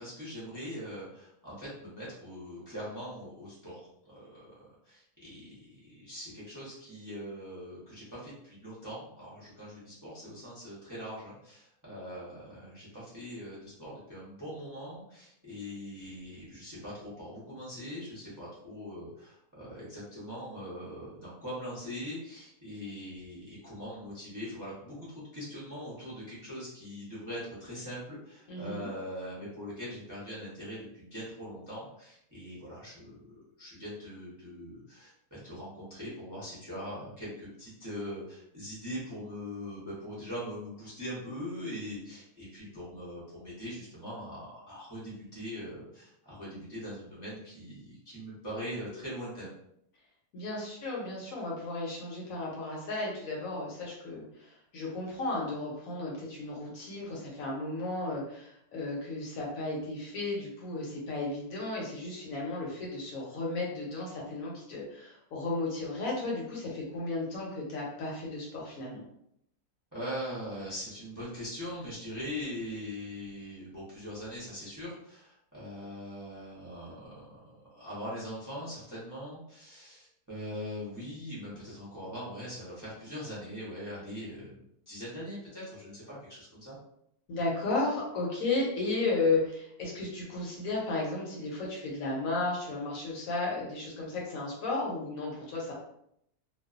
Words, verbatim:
Parce que j'aimerais, heu, en fait, me mettre au clairement au au sport, heu et c'est quelque chose qui, heu, que j'ai pas fait depuis longtemps. Alors je quand je dis sport, c'est au sens, heu, très large, hein. Heu, j'ai pas fait, heu, de sport depuis un bon moment et je sais pas trop par où commencer, je sais pas trop, heu heu, exactement, heu, dans quoi me lancer et et comment me motiver. Enfin voilà, beaucoup trop de questionnements autour de quelque chose qui devrait être très simple, Mmh. heu, mais pour lequel j'ai perdu un intérêt depuis bien trop longtemps et voilà, je je viens te te, bah, te rencontrer pour voir si tu as quelques petites, heu, idées pour me bah, pour déjà me me booster un peu et et puis pour me pour m'aider justement à à redébuter, heu, à redébuter dans un domaine qui qui me paraît, heu, très lointain. Bien sûr, bien sûr, on va pouvoir échanger par rapport à ça et tout d'abord, heu, sache que je comprends, hein, de reprendre, heu, peut-être une routine quand ça fait un moment, heu heu, que ça a pas été fait. Du coup, heu, c'est pas évident et c'est juste finalement le fait de se remettre dedans certainement qui te remotiverait. Toi, du coup, ça fait combien de temps que tu as pas fait de sport finalement? Heu, c'est une bonne question, mais je dirais, bon, plusieurs années, ça c'est sûr. Heu, avant les enfants certainement. Heu, oui, même peut-être encore avant, ouais, ça va faire plusieurs années, ouais, allez, heu, une dizaine d'années peut-être, je ne sais pas, quelque chose comme ça. D'accord, OK et heu, est-ce que tu considères, par exemple, si des fois tu fais de la marche, tu vas marcher ou ça, des choses comme ça, que c'est un sport ou non pour toi ça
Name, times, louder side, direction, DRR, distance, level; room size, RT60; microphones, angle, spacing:
voice 1, 0.0-25.1 25.3-49.5 69.9-86.8, equal, 20° right, -8 dB, 0.5 m, -42 dB
voice 2, 28.5-28.9 50.3-54.2 54.7-69.0 87.3-95.7, left 2 dB, 65° left, -3 dB, 1.1 m, -34 dB
2.5 x 2.3 x 2.4 m, 0.74 s
omnidirectional pair, 1.6 m